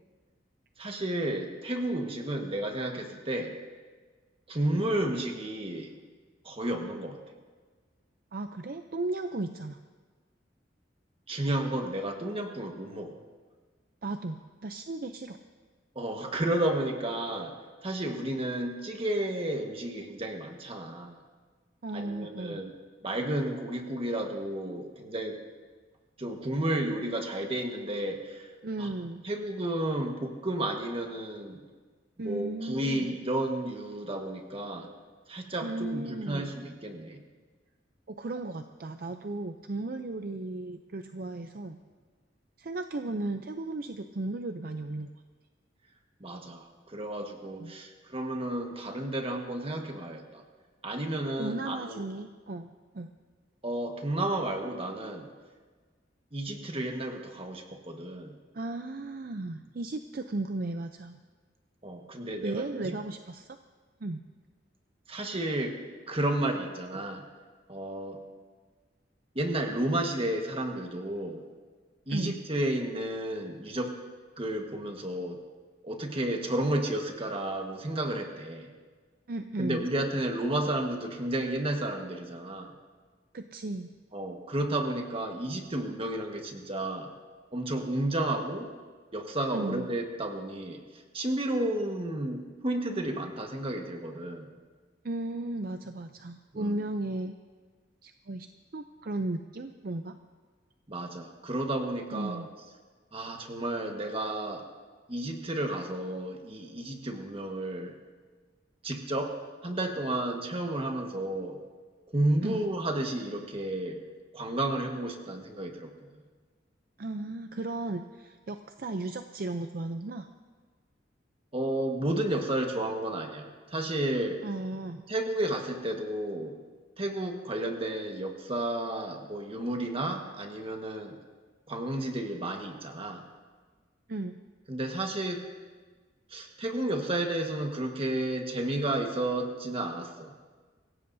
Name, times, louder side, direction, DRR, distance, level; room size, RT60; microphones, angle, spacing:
voice 1, 0.8-3.5 4.5-5.9 6.4-7.2 11.3-13.2 15.9-17.5 17.8-21.2 21.9-22.7 23.0-25.4 26.2-28.5 28.8-28.9 29.2-31.6 32.2-34.9 35.3-37.2 46.2-50.4 50.8-52.1 53.6-55.3 56.3-58.3 61.8-63.0 65.1-65.8 66.1-67.3 67.7-68.2 69.3-71.4 72.1-73.9 74.4-75.4 75.8-78.7 79.6-82.7 84.1-87.1 87.5-88.7 89.1-94.5 96.5-96.8 100.9-102.4 103.1-104.6 105.1-108.0 108.8-109.3 109.6-111.6 112.1-114.0 114.3-116.2 121.5-124.4 125.1-126.5 127.0-131.1 131.7-133.3 134.7-135.5 136.3-140.3, right 1 dB, 30° right, 3 dB, 1.4 m, -32 dB
voice 2, 8.3-9.8 14.0-15.4 21.8-22.6 28.6-29.2 32.2-33.1 35.6-36.5 38.1-41.8 42.6-45.1 47.6-47.8 51.4-53.1 58.5-61.2 62.4-63.6 64.0-64.2 72.1-72.4 79.3-79.9 83.3-83.9 89.5-89.9 95.0-97.3 98.0-98.5 98.7-100.2 102.1-102.5 112.4-112.7 117.0-120.3 124.4-125.0 134.1-134.4, right 2 dB, 50° right, 7 dB, 0.5 m, -35 dB
25.5 x 16.0 x 2.7 m, 1.4 s
head